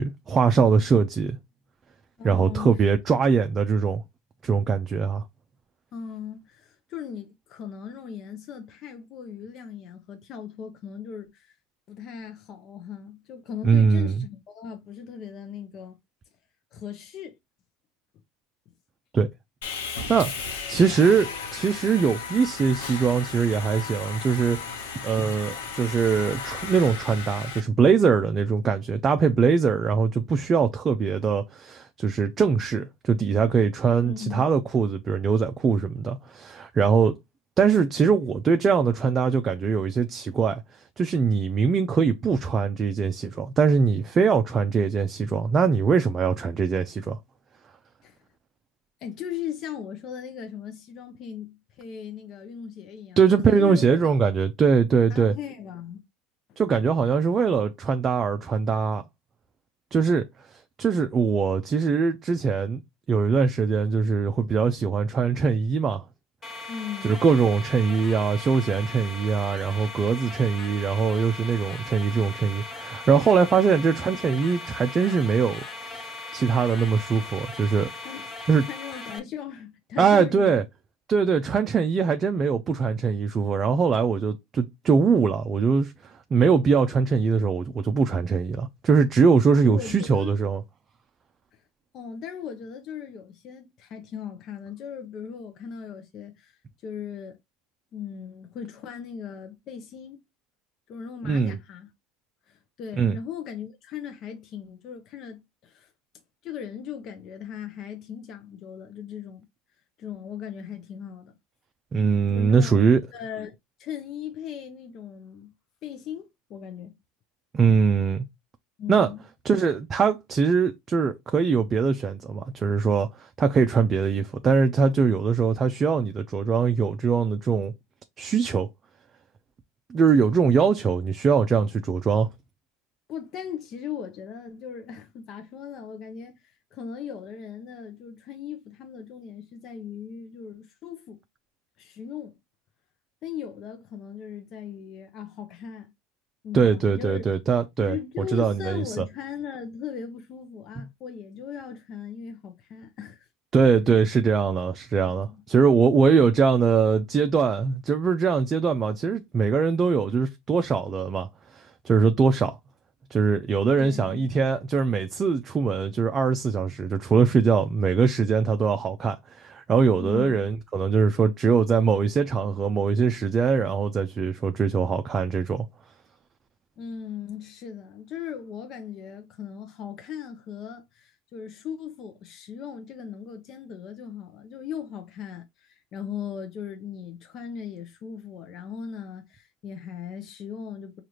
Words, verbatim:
花哨的设计，然后特别抓眼的这种这种感觉啊。嗯，就是你可能那种颜色太过于亮眼和跳脱，可能就是不太好哈，就可能对正式嗯，场合的话不是特别的那个合适。对。那其实其实有一些西装其实也还行，就是呃就是那种穿搭，就是 blazer 的那种感觉，搭配 blazer，然后就不需要特别的，就是正式，就底下可以穿其他嗯的裤子，比如牛仔裤什么的。然后，但是其实我对这样的穿搭就感觉有一些奇怪，就是你明明可以不穿这件西装，但是你非要穿这件西装，那你为什么要穿这件西装？哎，就是像我说的那个什么西装配配那个运动鞋一样，对，就配运动鞋这种感觉，对对搭对，配吧。就感觉好像是为了穿搭而穿搭，就是就是我其实之前有一段时间就是会比较喜欢穿衬衣嘛，就是嗯各种衬衣啊，休闲衬衣啊，然后格子衬衣，然后又是那种衬衣这种衬衣，然后后来发现这穿衬衣还真是没有其他的那么舒服，就是穿就是穿这种短袖儿短袖哎，对儿衣。对对，穿衬衣还真没有不穿衬衣舒服。然后后来我就就就悟了，我就没有必要穿衬衣的时候，我就我就不穿衬衣了。就是只有说但是我觉是有需求的得，时候，哦，但是我觉得就是有些还挺好看的，就是比如说我看到有些就是嗯会穿那个背心，就是那种马甲，嗯对，然嗯，后我感觉穿着还挺，就是看着这个人就感觉他还挺讲究的，就这种这种我感觉还挺好的，就是嗯，那种那属于呃衬衣配那种背心，我感觉，嗯，那嗯就是他其实就是可以有别的选择嘛，就是说他可以穿别的衣服，但是他就有的时候他需要你的着装有这样的这种需求，就是有这种要求，你需要这样去着装。不，但其实我觉得就是咋说呢？我感觉可能有的人的就是穿衣服，他们的重点是在于就是舒服、实用，但有的可能就是在于啊好看，你懂对吗？就是对对对，他对就是我知道你的意就算我思。穿的特别不舒服啊，我也就要穿，因为好看。对对，是这样的，是这样的。其实我我也有这样的阶段，这不是这样的阶段吗？其实每个人都有，就是多少的嘛，就是说多少，就是有的人想对，一天，就是每次出门就是二十四小时，就除了睡觉，每个时间他都要好看。然后有的嗯。人可能就是说，只有在某一些场合、某一些时间，然后再去说追求好看这种。嗯，是的，就是我感觉可能好看和就是舒服、实用这个能够兼得就好了，就又好看，然后就是你穿着也舒服，然后呢也还实用，就不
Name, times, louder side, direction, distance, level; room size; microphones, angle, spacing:
voice 1, 0.0-1.4 2.2-4.0 4.4-5.2 13.6-14.2 19.1-19.3 20.1-37.2 37.6-40.6 41.0-47.2 53.2-55.4 56.6-59.0 59.9-60.2 60.5-62.8 63.1-66.0 67.0-76.1 76.3-77.9 78.5-78.6 80.0-80.6 81.1-90.6 101.2-101.6 103.0-103.2 111.9-113.0 117.5-118.3 118.9-119.1 119.4-127.7 128.2-128.7 129.9-132.3 146.5-148.0 148.3-149.0 150.8-150.9 153.5-161.3 161.5-162.6 163.1-175.7, right 5 dB, 30° right, 0.4 m, -22 dB
voice 2, 2.2-2.8 5.9-11.6 11.9-16.0 16.7-17.3 34.0-34.5 48.0-48.2 49.0-54.0 55.1-56.0 56.5-56.6 66.7-67.2 73.5-73.9 78.0-78.3 78.6-80.6 89.5-90.3 91.5-91.6 91.9-97.4 97.9-100.2 100.9-101.9 102.5-105.9 106.4-109.5 110.0-111.4 112.3-115.5 115.8-116.9 118.8-119.3 133.1-141.2 141.8-142.4 143.2-145.9 146.4-147.3 147.8-153.3 155.0-155.4 163.8-164.3 169.9-170.5 176.8-191.0, left 8 dB, 50° left, 0.6 m, -38 dB
Sawing, 19.6-27.6, left 5 dB, 85° left, 0.9 m, -35 dB
HF radio data, 66.4-79.2, left 3 dB, 30° left, 1.1 m, -39 dB
4.7 x 2.4 x 2.9 m
supercardioid pair, 95°, 0 cm